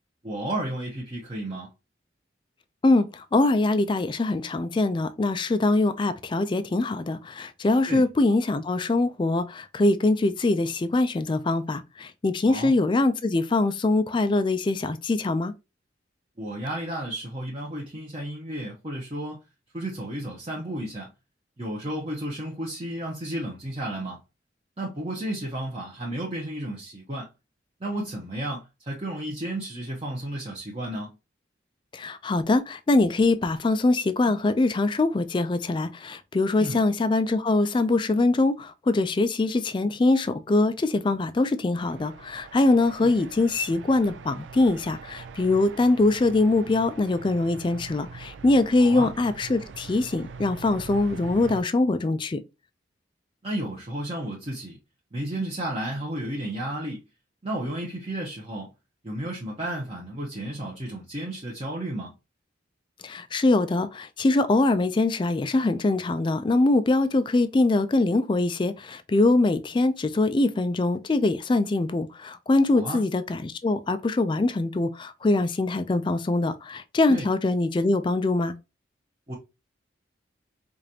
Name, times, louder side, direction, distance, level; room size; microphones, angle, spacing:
voice 1, 0.2-1.7 7.9-8.1 12.5-12.7 16.4-19.4 19.7-21.1 21.6-24.2 24.8-27.3 27.8-31.1 36.6-36.8 43.0-43.1 48.8-49.1 53.4-54.8 55.1-57.0 57.4-58.7 59.0-62.1 72.7-73.0 77.1-77.3 79.3-79.4, right 1 dB, 30° right, 0.9 m, -32 dB
voice 2, 2.8-15.5 31.9-52.4 63.0-78.5, left 2 dB, 25° left, 0.3 m, -23 dB
sound 1, 41.8-51.6, right 4 dB, 90° right, 0.5 m, -43 dB
4.9 x 2.5 x 2.7 m
head